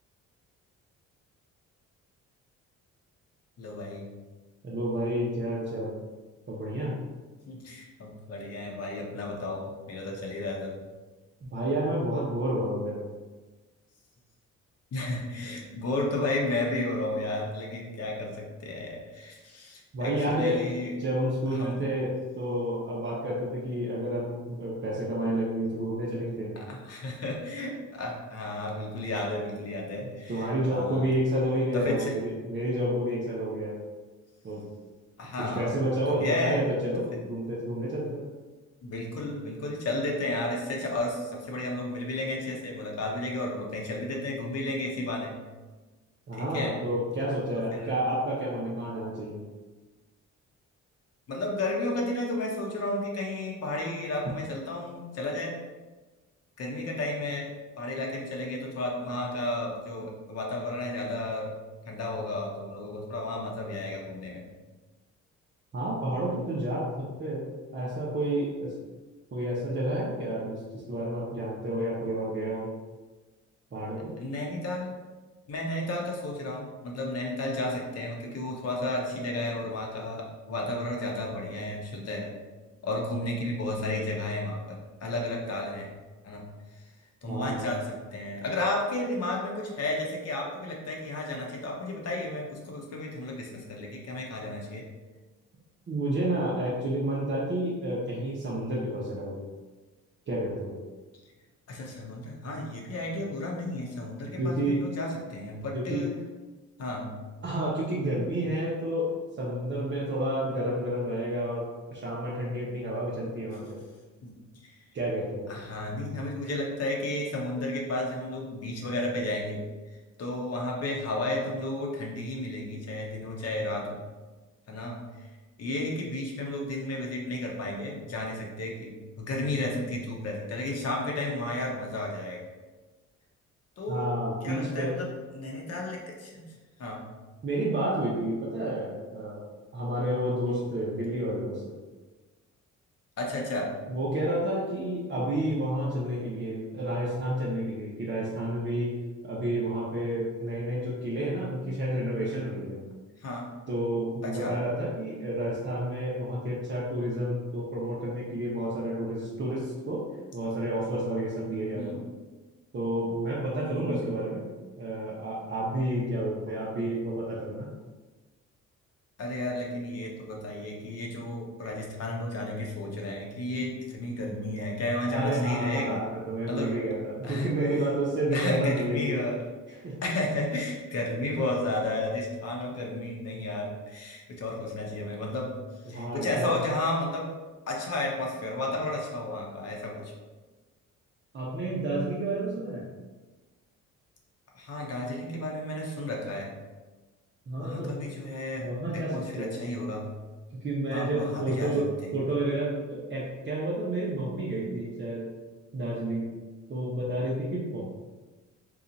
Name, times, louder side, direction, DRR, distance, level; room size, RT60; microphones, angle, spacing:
voice 1, 3.6-4.1 7.5-10.8 14.9-20.9 21.5-21.8 26.6-31.1 31.7-32.1 35.2-36.6 38.8-45.4 46.3-46.8 47.5-47.9 51.3-55.5 56.6-61.5 61.8-64.5 74.2-75.0 75.5-82.3 82.8-85.9 86.2-86.5 86.7-86.8 87.2-94.8 101.7-106.1 106.8-107.1 114.2-114.4 114.6-114.8 115.5-119.6 119.9-124.0 124.7-125.3 125.6-132.4 133.8-134.1 134.4-136.4 136.8-137.1 140.5-140.6 143.2-143.7 153.2-153.5 154.2-154.5 161.7-162.0 163.6-164.0 169.2-176.0 176.5-176.7 177.2-177.5 178.3-179.4 180.0-185.5 185.8-187.3 187.7-190.1 194.5-196.5 197.6-198.7 198.9-200.1 200.9-202.2, left 2 dB, 55° left, 0 dB, 0.9 m, -33 dB
voice 2, 4.6-5.9 6.5-7.1 11.4-13.1 19.9-20.7 21.0-26.6 30.0-33.8 34.4-34.6 35.5-38.3 46.3-49.4 65.7-68.7 69.3-70.6 70.9-72.7 73.7-74.1 87.3-87.7 95.9-99.5 100.3-100.7 104.4-104.8 105.7-106.0 107.4-109.1 109.4-113.8 114.9-115.5 133.9-135.0 137.4-139.4 139.7-141.8 143.9-148.9 149.2-152.8 153.7-160.0 160.3-162.0 162.7-164.5 164.8-167.7 175.1-179.2 179.8-180.0 185.9-186.5 191.3-192.9 197.5-198.1 198.6-199.6 200.5-205.3 205.7-206.3 206.7-207.8, right 1 dB, 40° right, -6 dB, 0.7 m, -30 dB
2.8 x 2.4 x 3.9 m, 1.2 s
cardioid pair, 90°, 30 cm